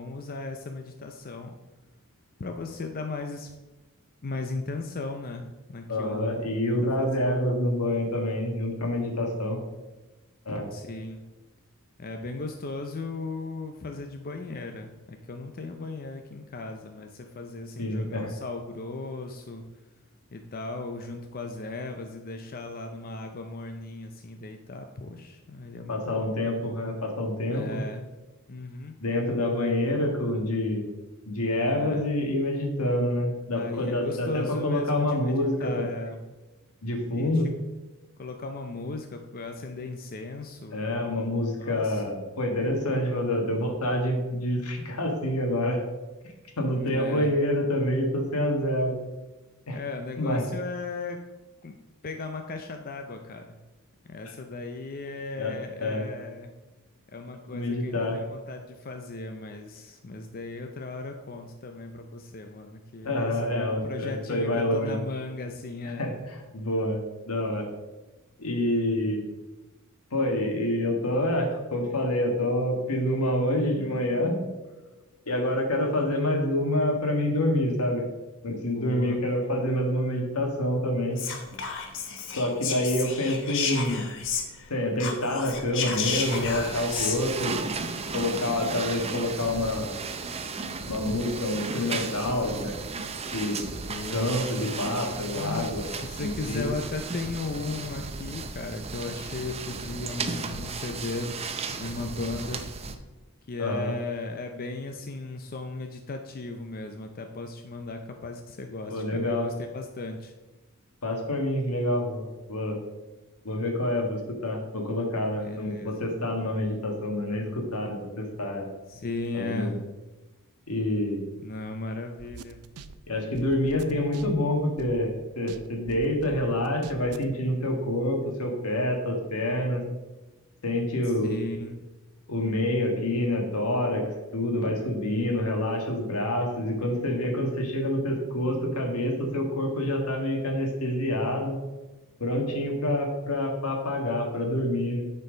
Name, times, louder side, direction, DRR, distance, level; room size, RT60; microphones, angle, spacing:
voice 1, 0.0-1.6 2.4-3.5 4.2-6.4 7.0-7.4 10.7-11.2 12.0-19.6 20.3-26.3 27.5-28.0 28.5-28.9 31.7-32.0 33.5-36.2 37.1-37.4 38.2-41.1 41.6-42.0 46.7-47.3 49.7-51.2 51.6-51.8 52.0-53.6 54.0-56.5 57.1-66.1 78.7-79.2 93.9-94.3 95.3-102.6 103.5-110.3 115.4-116.1 118.9-119.8 121.4-122.6 131.2-131.8, left 3 dB, 40° left, 5 dB, 0.5 m, -36 dB
voice 2, 5.9-9.6 10.4-10.7 17.8-18.3 25.9-27.8 29.0-30.9 31.3-35.7 36.8-37.5 40.7-45.8 46.6-48.9 49.7-49.8 50.2-50.4 54.2-54.3 55.4-55.5 55.8-56.1 57.5-58.2 63.0-65.0 66.0-67.7 68.4-69.2 70.1-74.5 75.3-78.0 78.4-81.2 82.4-84.0 84.7-87.5 88.1-89.9 90.8-92.8 93.3-93.7 94.1-95.9 96.2-96.7 103.6-103.9 108.9-109.5 111.0-112.8 113.4-118.7 119.3-119.7 120.7-121.2 123.1-129.8 130.6-131.4 132.3-134.1 134.3-141.5 142.2-145.0, left 1 dB, 85° left, 2 dB, 1.7 m, -27 dB
Whispering, 81.1-84.7 84.9-87.2, left 6 dB, 60° left, 1.1 m, -32 dB
sound 1, 86.0-102.9, right 4 dB, 30° right, 0.6 m, -35 dB
sound 2, 122.2-125.1 125.5-127.3, right 5 dB, 85° right, 0.5 m, -44 dB
9.8 x 4.6 x 5.0 m, 1.1 s
head